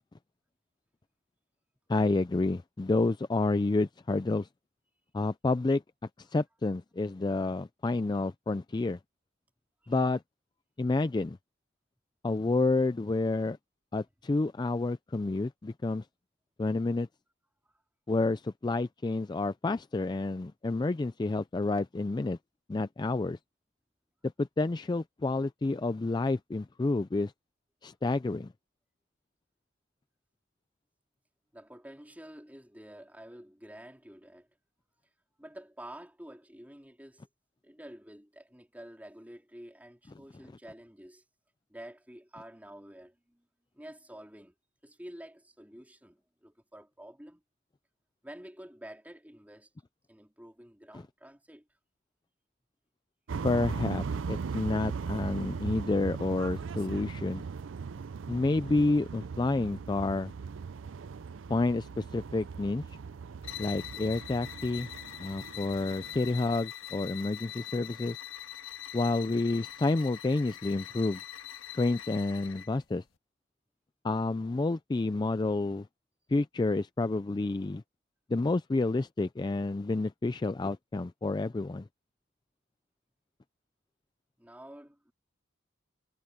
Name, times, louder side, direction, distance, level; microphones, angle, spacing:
voice 1, 1.9-4.5 5.1-5.8 6.2-9.0 9.9-10.2 10.8-11.4 12.2-13.6 13.9-16.0 16.6-17.1 18.1-22.4 22.7-23.4 24.4-27.3 27.8-28.5 50.9-51.0 53.4-57.4 58.3-60.3 61.5-63.0 63.6-64.9 65.2-68.2 68.9-71.2 71.7-73.0 74.0-75.9 76.3-77.8 78.3-81.9, left 2 dB, 20° left, 0.3 m, -29 dB
voice 2, 31.5-34.5 35.4-37.3 37.6-41.2 41.7-43.5 43.7-44.5 44.8-47.4 48.2-49.7 50.1-51.7 84.4-85.1, right 1 dB, 10° right, 3.7 m, -49 dB
sound 1, 53.3-66.6, right 5 dB, 70° right, 0.5 m, -39 dB
sound 2, 63.4-72.8, left 12 dB, 80° left, 1.6 m, -43 dB
head